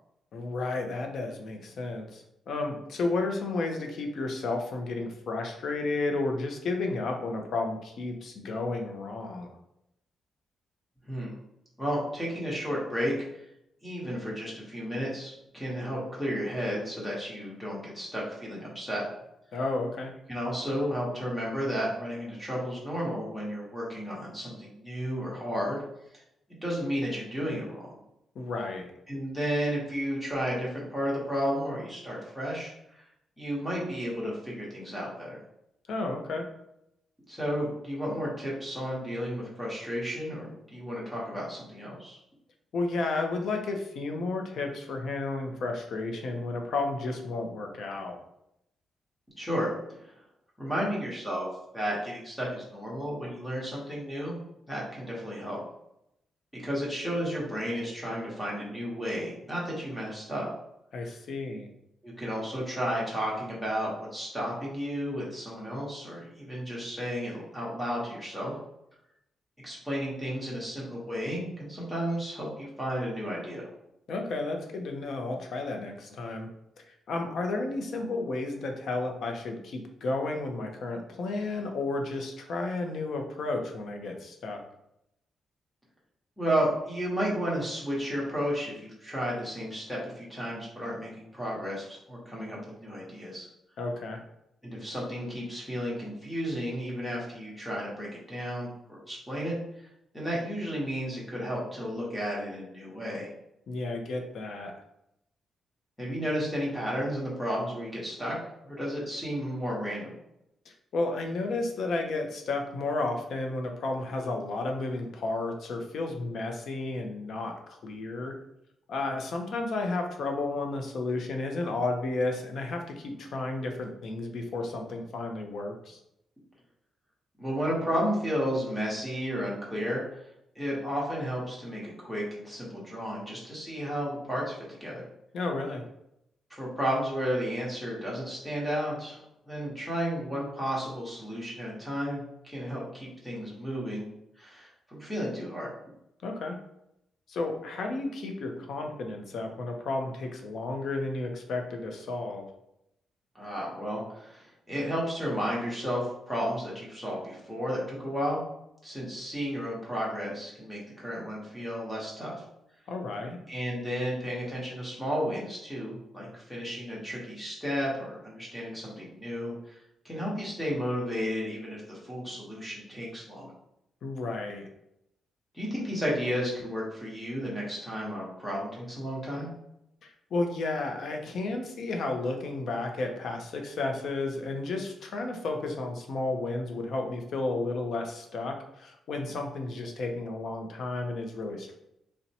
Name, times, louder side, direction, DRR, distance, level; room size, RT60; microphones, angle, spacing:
voice 1, 0.3-9.5 19.5-20.1 28.4-28.9 35.9-36.4 42.7-48.2 60.9-61.7 74.1-76.5 77.1-84.6 93.8-94.2 103.7-104.7 110.7-118.3 118.9-126.0 135.3-135.8 146.2-146.6 147.3-152.4 162.9-163.4 174.0-174.7 180.0-191.7, left 2 dB, 55° left, 3 dB, 0.5 m, -32 dB
voice 2, 11.1-11.4 11.8-13.1 13.8-19.0 20.3-25.8 26.6-28.0 29.1-32.7 33.4-35.4 37.3-42.2 49.4-49.7 50.0-50.1 50.6-51.5 51.7-54.4 54.7-55.6 56.5-60.5 61.0-61.1 62.0-68.5 69.6-73.7 86.4-93.5 94.6-99.5 100.1-103.3 106.0-108.3 108.6-110.1 127.4-130.0 130.6-135.0 136.5-144.1 144.4-145.7 153.3-156.0 156.3-158.4 158.8-162.4 163.5-173.5 175.5-179.5, equal, 5° left, -5 dB, 0.9 m, -33 dB
3.9 x 2.1 x 2.7 m, 0.81 s
wide cardioid pair, 170°, 0 cm